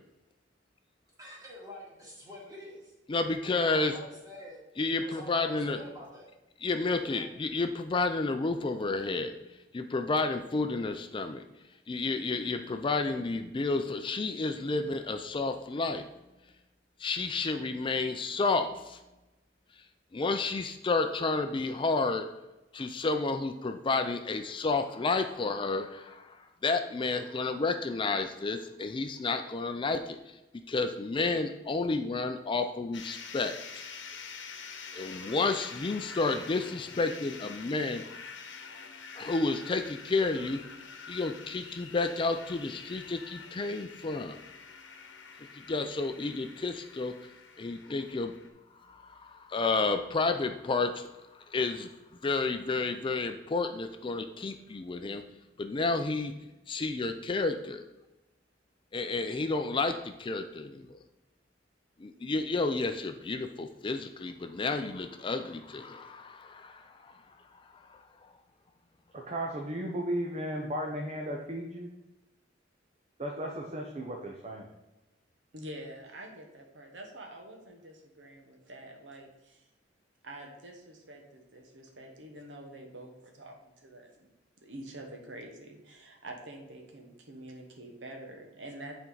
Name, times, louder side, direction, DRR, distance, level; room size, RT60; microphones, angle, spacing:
voice 1, 1.2-2.9 3.4-4.6 5.0-6.3 6.8-7.2, equal, 20° right, -5 dB, 2.4 m, -47 dB
voice 2, 3.1-3.9 4.8-5.8 6.6-9.3 9.7-11.4 11.9-16.1 17.0-19.0 20.1-22.3 22.7-30.4 30.7-33.6 34.9-38.0 39.2-40.6 41.1-44.4 45.5-47.2 47.6-48.3 48.9-51.1 51.5-51.9 52.2-55.2 55.6-56.3 56.7-57.8 58.9-61.0 62.0-67.1, left 3 dB, 25° left, 7 dB, 0.4 m, -31 dB
sound 1, 32.9-48.5, left 5 dB, 80° left, 0.9 m, -46 dB
voice 3, 69.1-71.9 73.2-74.7, right 1 dB, 40° right, 1 dB, 0.8 m, -35 dB
voice 4, 75.5-79.6 80.2-84.3 84.6-88.9, right 1 dB, 90° right, 2 dB, 1.3 m, -47 dB
8.4 x 4.5 x 3.9 m, 1.0 s
head